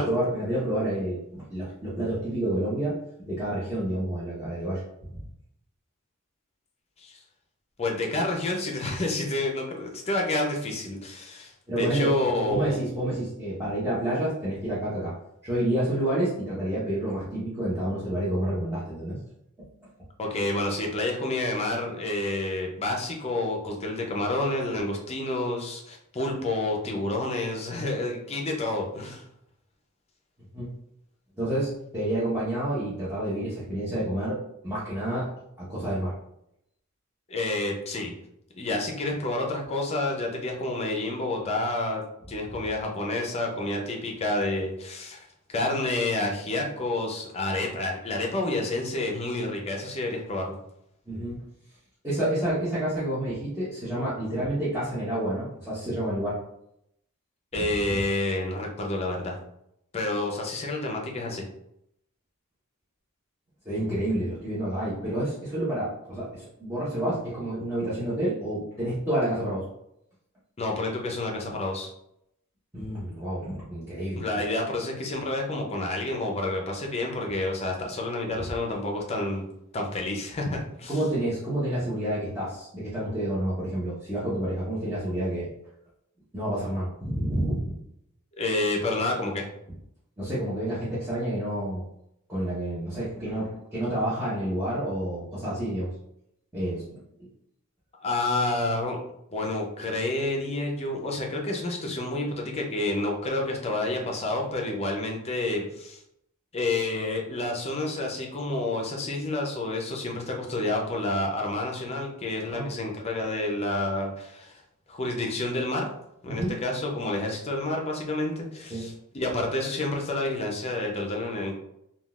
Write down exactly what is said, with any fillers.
probar, me atrevo a probar eh, los, los platos típicos de Colombia, de cada región, digamos, en la cara de caballo. Pues de cada región si te, si te, no, si te va a quedar difícil. Pero de hecho... Vos me decís, vos me decís eh, para ir a playas tenés que ir acá, acá, acá. Yo iría a esos lugares y trataría de pedir lo más típico en cada uno de esos lugares que vos me recomendaste, ¿entendés? Ok, bueno, sí, playas, comida de mar, eh, básico, cóctel de camarones, langostinos, pulpo, tiburones, aquí de todo. Entonces, te iría acompañado y tratar de vivir esa experiencia de comer, más que nada, a cosas del mar. Eh, sí, ya si quieres probar otras cosas, ya te irías como Medellín, Bogotá, tienes comida japonesa, comida típica de carne, ajíacos, arepa. La arepa boyacense es muy rica, eso sí deberías probarlo. Ujú. Esa, esa, esa casa que vos me dijiste se llama literalmente Casa en el Agua, ¿no? O sea, así se llama el lugar. Eh, no recuerdo la verdad, pero o sea, sí sé que la temática es así. Se ve increíble, lo estoy viendo acá. y- Pero es, es solo para. O sea, es- vos reservás, es como una habitación de hotel o tenés toda la casa para vos. No, por ejemplo que es una casa para dos. Wow, increíble. La idea por eso es que siempre ves como con alguien, como para que lo pases bien, porque, o sea, estar solo en la mitad del océano tampoco es tan, tan feliz. ¿Cómo tenés, cómo tenés la seguridad de que estás, de que están ustedes dos no, por ejemplo? Si vas con tu pareja, ¿cómo tenés la seguridad de que no va a pasar nada? Eh, pero nada, como que. No sé, como que venga gente extraña que no, con la que, no sé, que no, que no trabaja en el lugar o cosas así, digamos. Eh, Ah, bueno, creería yo, o sea, creo que es una situación muy hipotética que no creo que esto haya pasado, pero igualmente eh, las zonas así como esas islas o eso siempre está custodiado por la Armada Nacional, que es la que se encarga de la jurisdicción del mar, en este Ujú. caso como el ejército del mar básicamente, Sí. y aparte de eso siempre está la vigilancia del hotel en el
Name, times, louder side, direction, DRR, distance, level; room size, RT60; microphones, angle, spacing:
voice 1, 0.0-4.8 11.7-15.1 15.4-19.2 30.5-30.7 31.4-35.3 35.6-36.1 51.1-51.4 52.0-56.4 63.6-69.6 72.7-74.2 80.9-85.5 86.3-87.8 90.2-91.8 92.3-95.9 96.5-96.8 97.2-97.3 112.4-112.7 116.3-116.6 118.7-118.9, right 1 dB, 10° right, -11 dB, 0.9 m, -29 dB
voice 2, 7.8-12.8 20.2-29.2 37.3-38.1 38.6-42.0 42.3-50.6 57.5-59.4 59.9-61.4 70.6-71.9 74.2-79.4 79.7-81.0 88.4-89.5 98.0-99.0 99.3-106.0 106.5-114.5 114.9-115.9 116.2-121.6, left 2 dB, 30° left, 1 dB, 0.6 m, -29 dB
3.7 x 2.4 x 2.4 m, 0.78 s
head